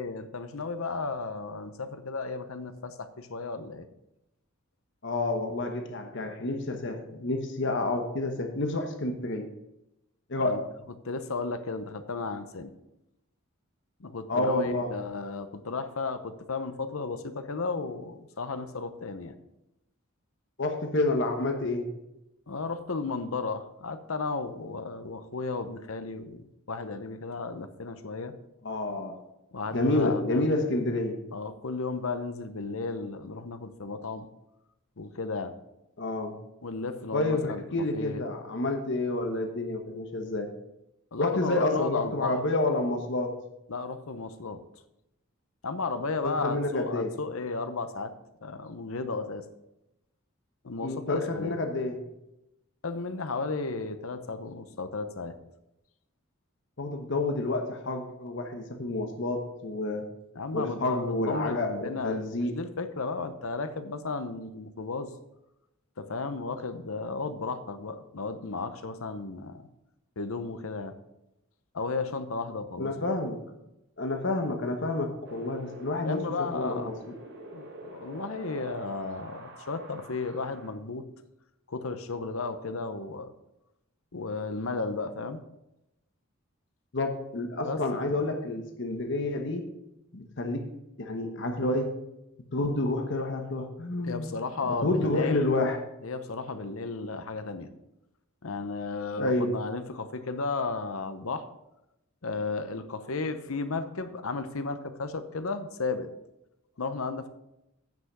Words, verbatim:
انت مش ناوي بقى نسافر كده اي مكان نتفسح فيه شويه ولا ايه؟ اه والله جيت لي على الجرح، نفسي اسافر، نفسي اقعد كده اسافر، نفسي اروح اسكندريه. ايه رايك؟ انا كنت لسه اقول لك كده، انت خدتها من على لساني. انا كنت اه ناوي، والله. آه، كنت رايح فيها، كنت فيها من فتره بسيطه كده، وبصراحه نفسي اروح تاني يعني. رحت فين ولا عملت ايه؟ انا رحت المنظره، قعدت انا و- واخويا وابن خالي وواحد قريبي كده، لفينا شويه. اه، وقعدنا بقى جميله جميله فاهم. اسكندريه. اه كل يوم بقى ننزل بالليل نروح ناكل في مطعم وكده يعني. اه. ونلف لو طيب مثلا احكي لي كده، كافيه. عملت ايه ولا الدنيا كانت ماشيه ازاي؟ والله رحت كنا ازاي بنروح نقعد اصلا؟ على رحت بعربيه البحر. ولا مواصلات؟ لا رحت مواصلات. أما عربية خدت بقى منك قد هتسوق ايه؟ هتسوق إيه أربع ساعات، آه، مجهدة أساسا. المواصلات انت خدت منك أسهل. قد ايه؟ خد مني حوالي تلات ساعات ونص أو تلات ساعات. برضه الجو دلوقتي حر، واحد يسافر مواصلات و... يا عم أنا والحر ببقى مطمن والعرق جنبنا، مش دي والتلزيق. الفكرة بقى، أنت راكب مثلا ميكروباص. أنت فاهم، واخد اقعد براحتك بقى لو أنت معكش مثلا هدوم وكده يعني. أو هي شنطة واحدة انا وخلاص كده. فاهمك انا فاهمك انا فاهمك والله، بس الواحد غير نفسه يسافر بره بقى. مصر. والله آه، شوية ترفيه، الواحد مكبوت كتر الشغل بقى وكده و... والملل بقى فاهم. بالظبط. بس اصلا عايز اقول لك الاسكندريه دي بتخليك يعني عارف اللي هو ايه، ترد الروح كده لوحدها في الواحد. هي بصراحة بترد الروح بالليل للواحد. هي بصراحة بالليل حاجة تانية. يعني آه، كنا ايوه. قاعدين في كافيه كده على البحر. آه، الكافيه فيه مركب، عامل فيه مركب خشب كده ثابت. رحنا قعدنا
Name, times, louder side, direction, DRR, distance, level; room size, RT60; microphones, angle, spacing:
voice 1, 0.0-3.9 10.5-10.6 11.0-12.7 14.0-19.3 22.5-28.3 29.5-30.5 31.3-34.3 35.0-35.5 36.6-37.6 37.9-38.2 41.1-42.4 43.7-44.6 45.6-48.1 48.4-49.4 50.6-51.5 52.8-55.4 60.3-65.1 66.0-69.7 70.2-70.9 71.7-72.9 76.0-76.9 77.5-81.1 81.7-83.3 84.1-85.4 87.6-87.8 88.1-88.3 94.0-95.5 96.0-97.7 98.4-101.5 102.2-106.1 106.8-107.3, left 3 dB, 80° left, 10 dB, 0.9 m, -34 dB
voice 2, 5.0-9.5 10.3-10.6 14.3-15.0 20.6-21.9 28.6-29.2 29.7-31.2 36.0-36.4 37.1-40.5 41.2-43.4 46.2-47.1 50.8-52.0 56.8-60.1 60.5-62.5 72.8-73.4 74.0-77.0 86.9-89.7 90.1-90.7 91.0-92.0 92.5-94.3 94.7-95.8 99.2-99.6, left 2 dB, 60° left, 5 dB, 1.1 m, -29 dB
Wind, 75.2-80.7, right 1 dB, 55° right, 1.6 m, -46 dB
9.1 x 5.8 x 6.7 m, 0.88 s
head